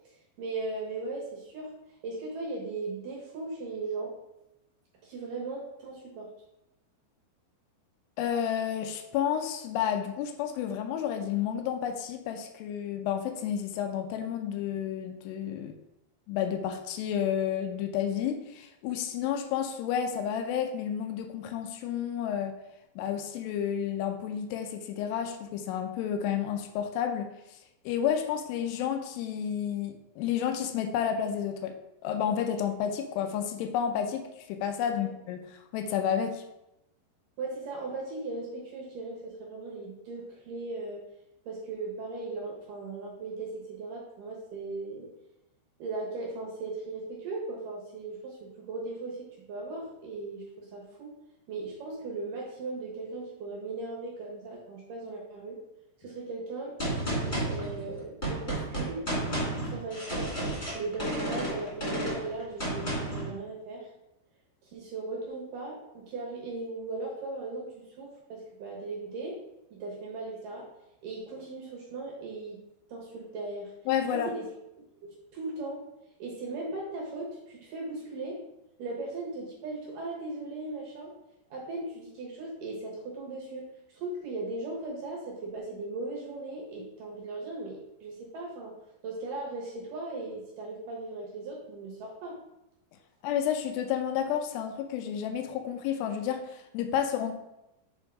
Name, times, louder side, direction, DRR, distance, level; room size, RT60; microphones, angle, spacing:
voice 1, 0.4-1.7 2.0-4.1 5.0-6.3 34.9-35.1 37.4-41.0 41.5-45.1 45.8-51.2 51.5-55.6 56.0-59.1 59.6-60.3 60.7-63.9 64.6-69.4 69.7-70.7 71.0-72.6 72.9-73.7 74.1-74.4 75.0-75.8 76.2-78.4 78.8-81.1 81.5-83.7 83.9-88.7 89.0-92.4, right 3 dB, 70° right, -3 dB, 2.1 m, -38 dB
voice 2, 8.2-15.7 16.3-22.6 23.0-27.3 27.9-31.7 32.0-36.4 73.9-74.3 93.2-97.3, left 9 dB, 80° left, 6 dB, 2.6 m, -31 dB
Gunshot gunfire, 56.8-63.3, right 1 dB, 15° left, 1.6 m, -32 dB
7.2 x 3.7 x 4.7 m, 0.88 s
omnidirectional pair, 5.1 m